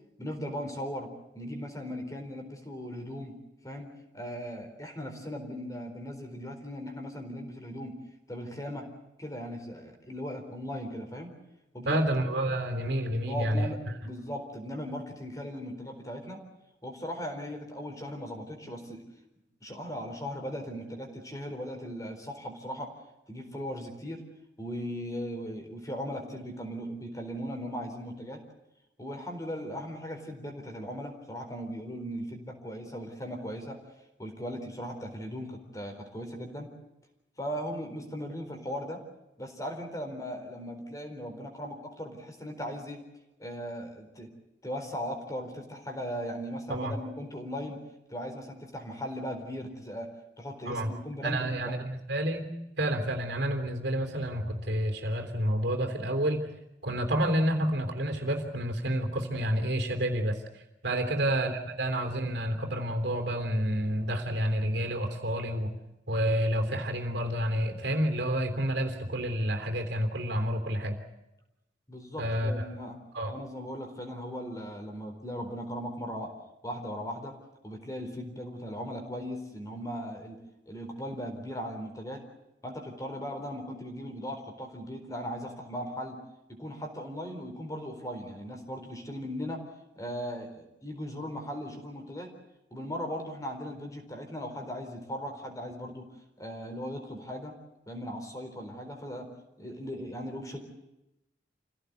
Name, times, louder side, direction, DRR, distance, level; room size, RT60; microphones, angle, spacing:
voice 1, 0.2-3.4 3.6-3.9 4.1-8.0 8.3-8.9 9.2-11.3 11.7-12.1 13.2-13.8 14.0-16.4 16.8-19.0 19.6-22.9 23.3-24.2 24.6-28.4 29.0-33.8 34.2-36.7 37.4-39.0 39.4-43.0 43.4-44.3 44.6-47.8 48.1-50.1 50.4-51.8 60.9-61.1 71.9-73.0 73.3-76.3 76.6-77.4 77.6-80.4 80.7-82.2 82.6-86.2 86.5-89.6 90.0-92.3 92.7-96.1 96.4-97.5 97.9-99.3 99.6-100.6, equal, 20° left, 4 dB, 4.2 m, -38 dB
voice 2, 11.8-13.7 46.7-46.9 50.7-50.9 51.2-52.5 52.8-56.5 56.8-60.4 60.8-65.7 66.1-71.0 72.2-72.7 73.1-73.3, equal, 65° right, 5 dB, 3.4 m, -29 dB
27.5 x 17.0 x 8.2 m, 0.93 s
head